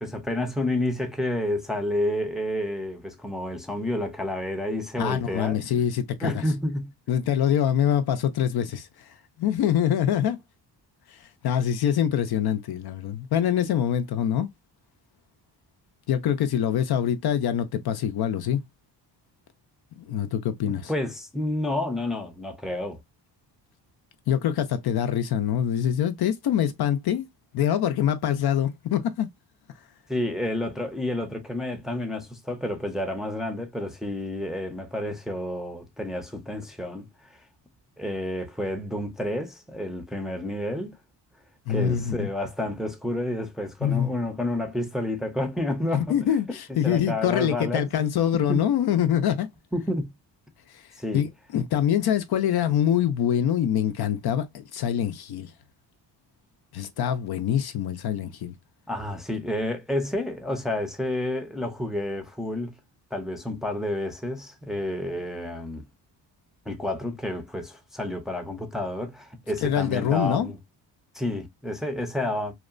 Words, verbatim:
Pues apenas uno inicia que sale, eh, pues como el zombie o la calavera y se Ah, no voltea. mames, sí, sí te cagas. No te lo digo, a mí me pasó tres veces. No, sí, sí es impresionante, la verdad. Bueno, en ese momento, ¿no? Yo creo que si lo ves ahorita ya no te pasa igual, ¿o sí? ¿No? ¿Tú qué opinas? Pues no, no, no, no creo. Yo creo que hasta te da risa, ¿no? Dices, yo de esto me espanté. Digo, porque me ha pasado. Sí, el otro, y el otro que me también me asustó, pero pues ya era más grande, pero sí eh, me pareció, tenía su tensión, eh, fue Doom tres el primer nivel, que es eh, bastante oscuro y después con un- uno con una pistolita corriendo y se le Y acaban las córrele que te balas. alcanzó ogro, ¿no? Sí, Y también sabes cuál era muy bueno y me encantaba, el Silent Hill. Está buenísimo el Silent Hill. ah, sí, eh, ese, o sea, ese lo jugué full, tal vez un par de veces. eh, el cuatro que pues salió para computador, Este ese era el de también Room, daba, ¿no? sí, ese, ese daba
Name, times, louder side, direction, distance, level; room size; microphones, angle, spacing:
voice 1, 0.0-5.6 6.2-6.9 20.9-23.0 30.1-37.5 38.0-41.0 41.7-46.4 46.7-47.9 48.5-48.6 49.7-50.1 51.0-51.2 58.9-62.8 63.1-65.9 66.7-70.6 71.1-72.5, left 1 dB, ahead, 0.5 m, -30 dB
voice 2, 5.0-6.4 7.1-9.1 9.4-10.4 11.1-11.2 11.4-14.5 16.1-18.6 20.0-20.9 24.3-27.3 27.5-29.3 41.7-42.3 43.8-44.1 45.9-49.5 50.7-50.9 51.1-51.3 51.5-55.5 56.7-58.5 69.6-70.5, left 9 dB, 60° left, 0.5 m, -24 dB
2.8 x 2.1 x 2.4 m
cardioid pair, 70°, 44 cm